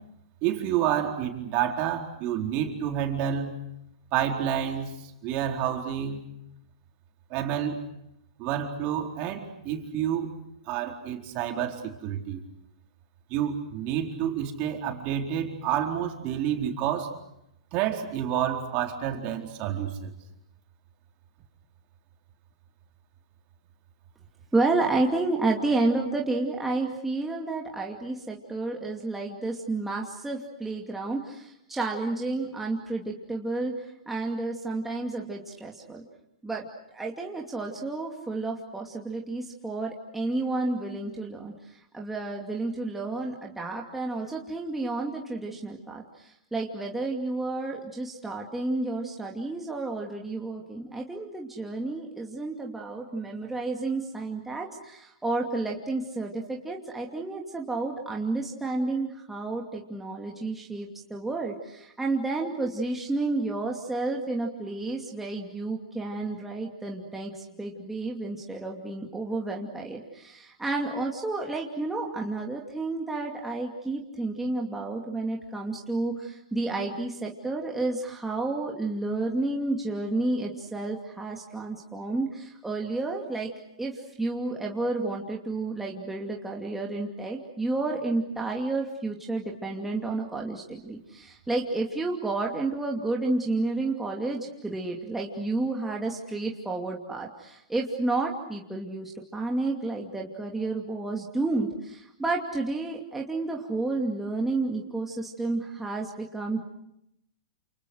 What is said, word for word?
If you are in data, you need to handle pipelines, warehousing, M L workflow, and if you are in cyber security, you need to stay updated almost daily because threats evolve faster than solutions. Well, I think at the end of the day, I feel that I T sector is like this massive playground, challenging, unpredictable, and uh, sometimes a bit stressful. But I think it's also full of possibilities for anyone willing to learn, uh, wi- willing to learn, adapt, and also think beyond the traditional path. Like whether you are just starting your studies or already working, I think the journey isn't about memorizing syntax or collecting certificates. I think it's about understanding how technology shapes the world and then positioning yourself in a place where you can ride the next big wave instead of being overwhelmed by it. And also, like, you know, another thing that I keep thinking about when it comes to the I T sector is how learning journey itself has transformed. Earlier, like if you ever wanted to like build a career in tech, your entire future dependent on a college degree. Like if you got into a good engineering college, great, like you had a straightforward path. If not, people used to panic like their career was doomed. But today, I think the whole learning ecosystem has become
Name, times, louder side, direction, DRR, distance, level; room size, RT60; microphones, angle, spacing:
voice 1, 0.4-3.6 4.1-6.2 7.3-7.8 8.4-10.3 10.7-12.4 13.3-17.1 17.7-20.1, right 9 dB, 40° right, 3 dB, 4.3 m, -29 dB
voice 2, 24.5-36.0 36.4-83.5 83.8-106.6, right 2 dB, 5° right, -1 dB, 2.6 m, -31 dB
29.5 x 29.0 x 6.5 m, 0.79 s
hypercardioid pair, 135°, 3 cm